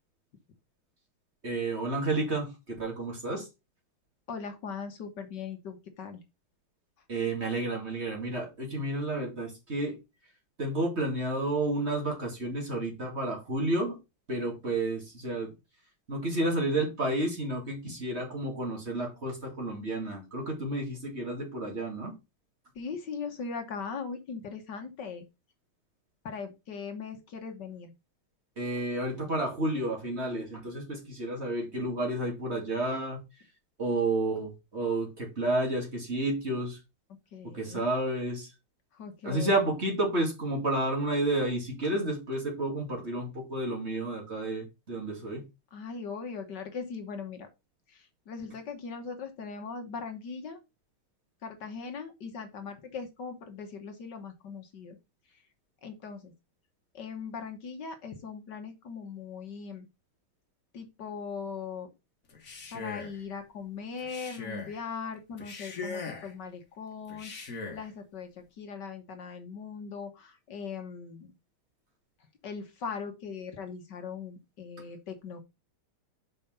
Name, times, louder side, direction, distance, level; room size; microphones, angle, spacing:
voice 1, 1.4-3.5 7.1-10.0 10.6-14.0 14.3-15.5 16.1-22.1 28.6-33.2 33.8-36.8 37.5-38.5 39.2-45.4, right 2 dB, 30° right, 2.7 m, -31 dB
voice 2, 4.3-6.2 22.8-25.3 26.2-27.9 37.3-37.9 38.9-39.6 45.7-47.5 47.9-50.6 51.4-55.0 55.3-55.4 55.8-56.3 56.9-59.9 60.7-61.9 62.7-71.3 72.4-75.4, left 5 dB, 55° left, 1.8 m, -40 dB
Male speech man speaking, 62.3-63.2 64.0-64.8 65.4-66.3 67.1-67.9, left 4 dB, 40° left, 1.8 m, -40 dB
5.6 x 5.3 x 5.5 m
omnidirectional pair, 2.3 m